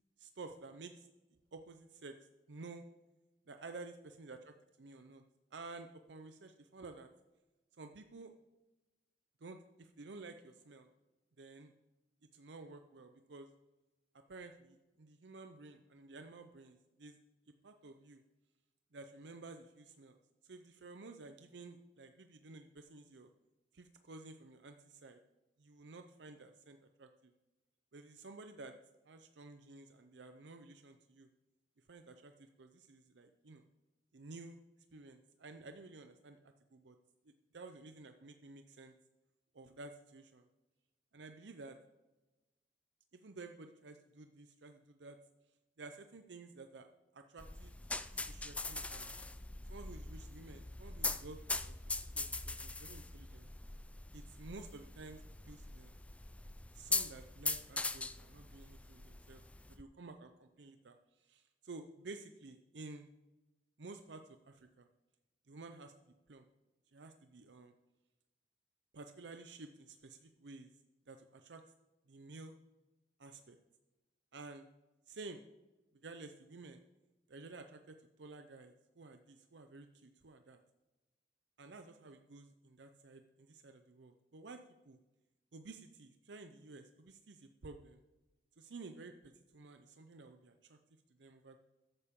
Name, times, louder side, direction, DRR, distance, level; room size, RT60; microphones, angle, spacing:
voice 1, 0.2-1.1 1.5-2.1 2.5-2.8 3.5-5.2 5.5-7.1 7.8-8.3 9.4-10.9 11.4-11.7 12.3-13.5 14.3-17.2 17.6-18.2 18.9-20.2 20.4-23.3 23.7-25.2 25.6-27.3 27.9-28.7 29.0-31.3 31.9-33.6 34.1-34.6 34.9-37.0 37.3-38.9 39.5-40.5 41.1-41.8 43.1-45.2 45.8-46.9 47.1-47.8 48.1-49.1 49.7-53.5 54.1-55.9 56.7-59.4 59.7-63.1 63.8-64.9 65.5-65.9 66.3-66.5 66.9-67.7 68.9-70.7 71.1-71.6 72.1-72.5 73.2-73.6 74.3-74.7 75.1-75.4 76.0-76.8 77.3-80.6 81.6-85.0 85.5-88.0 88.6-90.8 91.2-91.6, right 3 dB, 75° right, 7 dB, 0.7 m, -52 dB
sound 1, 47.4-59.8, left 3 dB, 5° left, 0.3 m, -42 dB
14.0 x 11.0 x 3.7 m, 1.1 s
head